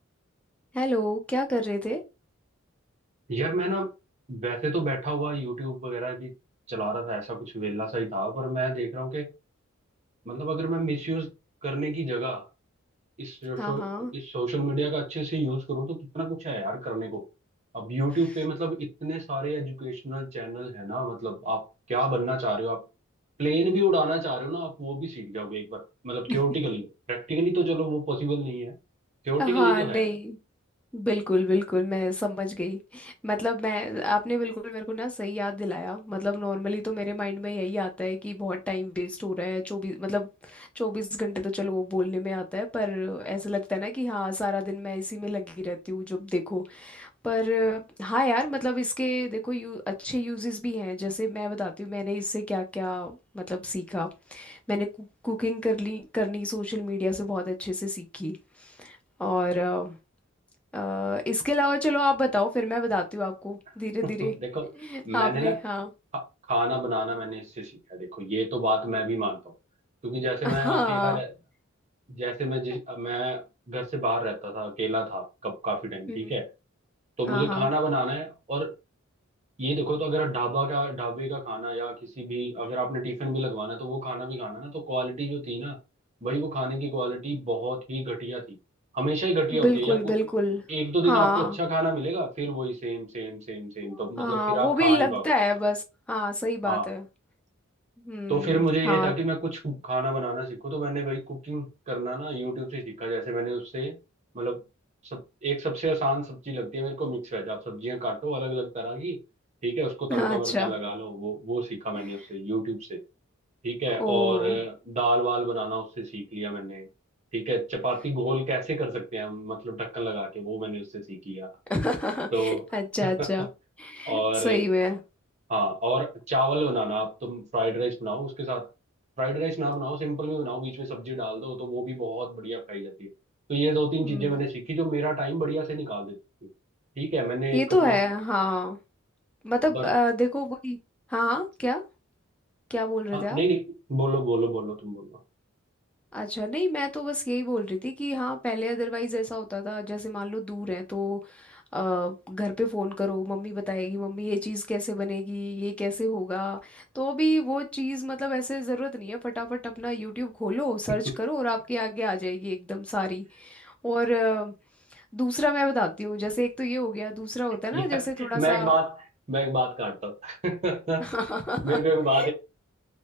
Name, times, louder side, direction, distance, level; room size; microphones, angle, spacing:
voice 1, 0.7-2.0 13.6-14.1 26.3-26.4 29.4-30.4 30.9-60.0 60.7-64.3 64.8-65.9 70.4-71.2 76.1-76.3 77.3-77.7 89.5-90.7 91.0-91.6 93.8-97.1 98.0-99.1 110.1-110.7 111.9-112.1 114.0-114.6 121.7-123.5 123.8-125.0 134.0-134.3 137.5-138.8 139.4-140.8 141.1-141.8 142.7-143.4 146.1-164.5 165.1-168.7 171.0-171.8 172.2-172.3, left 1 dB, 5° left, 0.4 m, -28 dB
voice 2, 3.3-3.9 4.3-6.3 6.7-9.3 10.2-11.3 11.6-12.4 13.2-13.9 14.1-17.2 17.7-22.8 23.4-28.7 29.2-30.0 64.0-64.7 65.0-65.6 66.1-69.4 70.0-71.3 72.1-76.5 77.2-78.7 79.6-85.8 86.2-88.6 88.9-90.0 90.7-95.2 96.6-96.9 98.3-104.0 104.3-104.6 105.1-109.2 109.6-113.0 113.6-116.9 117.3-121.5 122.3-122.7 123.2-123.3 124.1-124.6 125.5-128.7 129.2-133.1 133.5-136.2 136.4-136.5 137.0-138.0 139.7-139.9 143.1-143.6 143.9-145.2 160.9-161.1 167.7-171.1 171.6-172.3, right 1 dB, 35° right, 0.7 m, -29 dB
2.1 x 2.1 x 2.7 m
head